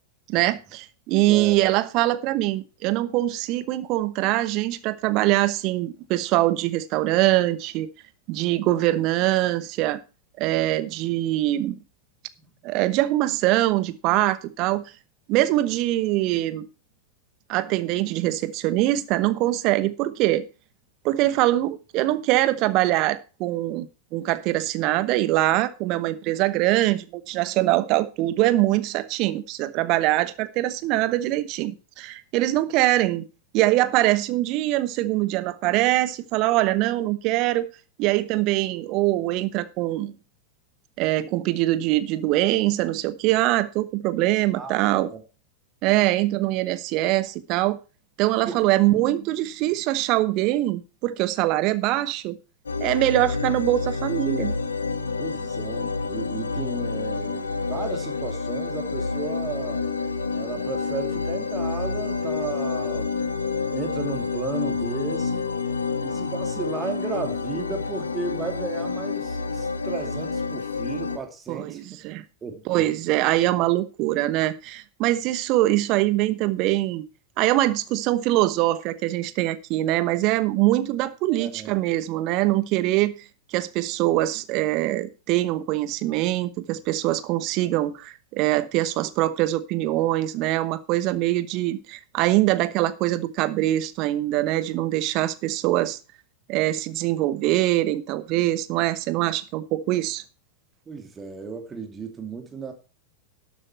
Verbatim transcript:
né? E ela fala para mim, eu não consigo encontrar gente para trabalhar assim, pessoal de restaurante, de governância, é, de, é, de arrumação, de quarto e tal, mesmo de atendente, de recepcionista, não consegue. Por quê? Porque ele fala, eu não quero trabalhar com, com carteira assinada, e lá, como é uma empresa grande, multinacional, tal, tudo é muito certinho, precisa trabalhar de carteira assinada direitinho. Eles não querem. E aí aparece um dia, no segundo dia não aparece, fala, olha, não, não quero. E aí também, ou entra com, é, com pedido de, de doença, não sei o quê, ah, tô com problema, ah, tal. É, entra no I N S S e tal. Então ela falou, é muito difícil achar alguém, porque o salário é baixo, é melhor ficar no Bolsa Família. Pois é, e, e tem é, várias situações, a pessoa ela prefere ficar em casa, tá, entra num plano desse, e se vacilar, engravida, porque vai ganhar mais trezentos por filho, quatrocentos. Pois é, pois é, aí é uma loucura, né? Mas isso, isso aí vem também... Aí é uma discussão filosófica que a gente tem aqui, né? Mas é muito da política é. mesmo, né? Não querer que as pessoas é, tenham conhecimento, que as pessoas consigam é, ter as suas próprias opiniões, né? Uma coisa meio de... Ainda daquela coisa do cabresto ainda, né? De não deixar as pessoas é, se desenvolverem, talvez, não é? Você não acha que é um pouco isso? Pois é, eu acredito muito na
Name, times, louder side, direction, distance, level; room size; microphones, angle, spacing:
voice 1, 0.3-7.9 8.3-10.0 10.4-11.7 12.6-14.8 15.3-16.7 17.5-20.5 21.0-23.9 24.1-33.2 33.5-37.7 38.0-40.1 41.0-45.1 45.8-47.8 48.2-52.4 52.8-54.5 66.2-66.3 71.5-72.2 72.7-77.0 77.4-83.1 83.5-96.0 96.5-100.2, right 16 dB, 40° right, 1.0 m, -23 dB
voice 2, 1.3-1.6 12.4-12.5 44.6-45.2 48.5-49.0 55.2-59.9 60.3-63.1 63.7-65.5 66.0-71.8 72.4-72.9 81.4-81.7 100.9-102.7, right 5 dB, 20° right, 2.7 m, -34 dB
Ambience Peaceful Synth, 52.7-71.2, left 4 dB, 75° left, 1.3 m, -28 dB
12.0 x 8.1 x 4.4 m
figure-of-eight pair, 90°, 0 cm